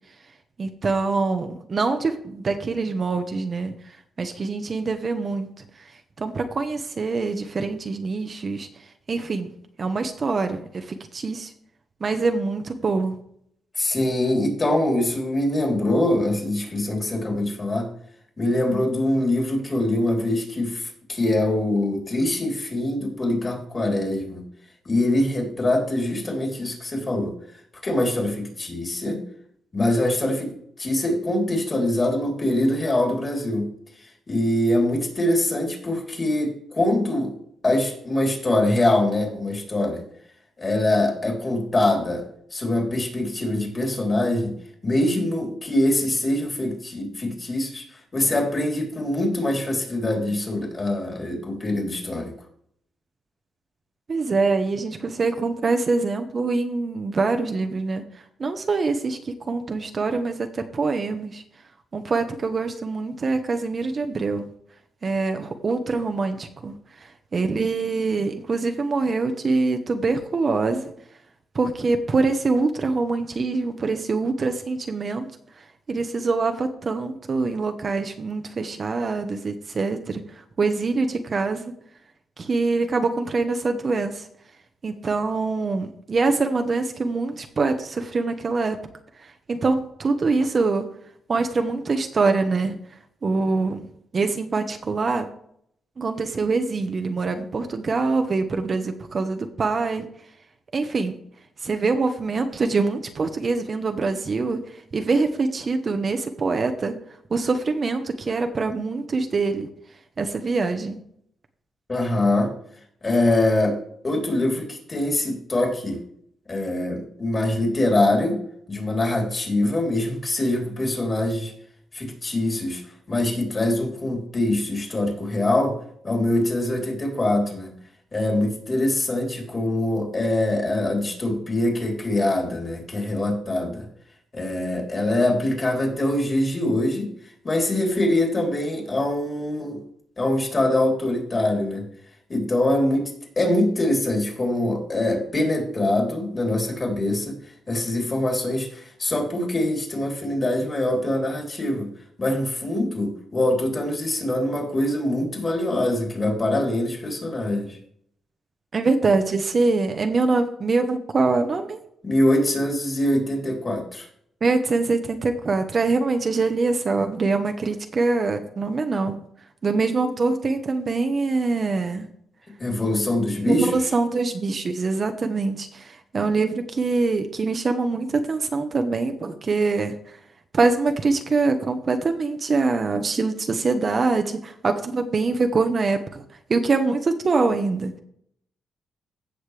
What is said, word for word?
Então, não de, daqueles moldes, né? Mas que a gente ainda vê muito. Então, para conhecer diferentes nichos, enfim, é uma história, é fictício, mas é muito bom. Sim, então isso me lembrou, essa descrição que você acabou de falar, me lembrou de um livro que eu li uma vez que, f- que é o Triste Fim do Policarpo Quaresma. E ele retrata justamente isso que você falou. Porque é uma história fictícia, mas é uma história fictícia contextualizada no período real do Brasil. E é muito interessante porque quando a his- uma história real, né? Uma história ela é contada sob uma perspectiva de personagem, mesmo que esses sejam ficti- fictícios, você aprende com muito mais facilidade sobre ah, o período histórico. Pois é, e a gente consegue encontrar esse exemplo em vários livros, né? Não só esses que contam história, mas até poemas. Um poeta que eu gosto muito é Casimiro de Abreu, é ultra romântico. Ele, inclusive, morreu de tuberculose, porque por esse ultra romantismo, por esse ultra sentimento, ele se isolava tanto em locais muito fechados, etcétera. O exílio de casa que ele acabou contraindo essa doença. Então, e essa era uma doença que muitos poetas sofriam naquela época. Então, tudo isso mostra muita história, né? O, esse em particular aconteceu o exílio. Ele morava em Portugal, veio para o Brasil por causa do pai. Enfim, você vê o movimento de muitos portugueses vindo ao Brasil e vê refletido nesse poeta o sofrimento que era para muitos dele essa viagem. Aham. É, outro livro que tem esse toque é, mais literário, de uma narrativa, mesmo que seja com personagens fictícios, mas que traz um contexto histórico real, é o mil oitocentos e oitenta e quatro, né? É muito interessante como é a distopia que é criada, né? Que é relatada. É, ela é aplicável até os dias de hoje, mas se referia também a um é um estado autoritário, né? Então é muito, é muito interessante como é penetrado na nossa cabeça essas informações só porque a gente tem uma afinidade maior pela narrativa. Mas no fundo, o autor está nos ensinando uma coisa muito valiosa que vai para além dos personagens. É verdade, esse é mil, no- mil, qual é o nome? mil oitocentos e oitenta e quatro. mil oitocentos e oitenta e quatro. É, realmente, eu já li essa obra e é uma crítica fenomenal. Do mesmo autor tem também é, Revolução dos Bichos? Revolução dos Bichos, exatamente. É um livro que, que me chama muita atenção também, porque faz uma crítica completamente ao estilo de sociedade, algo que estava bem em vigor na época, e o que é muito atual ainda.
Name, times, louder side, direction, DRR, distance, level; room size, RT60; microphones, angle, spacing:
voice 1, 0.6-3.7 4.2-5.5 6.2-8.7 9.1-9.5 9.8-11.5 12.0-13.2 54.1-58.0 58.4-61.4 61.9-64.5 65.0-66.7 67.3-70.8 71.5-75.3 75.9-80.2 80.6-81.7 82.4-84.2 84.8-88.8 89.5-90.9 91.3-92.8 93.2-93.8 94.1-95.2 96.0-100.1 100.7-101.2 101.6-104.6 104.9-106.9 107.3-109.7 110.2-111.0 158.7-161.8 164.4-169.2 169.6-172.1 173.5-179.9 180.5-186.2 186.5-187.9, right 3 dB, 40° right, 6 dB, 1.0 m, -24 dB
voice 2, 13.8-17.9 18.4-24.4 24.9-27.3 27.8-29.2 29.7-33.7 34.3-37.3 37.6-40.0 40.6-42.2 42.5-44.5 44.8-47.9 48.1-52.3 111.9-112.5 113.0-113.8 114.0-116.0 116.5-118.4 118.7-121.5 121.9-122.8 123.1-125.8 126.0-127.7 128.1-133.9 134.3-137.1 137.4-139.8 140.2-141.9 142.3-151.9 152.2-157.8 162.0-164.1 172.6-173.7, left 1 dB, 30° left, 0 dB, 3.5 m, -23 dB
16.0 x 6.6 x 3.3 m, 0.68 s
cardioid pair, 105°, 0 cm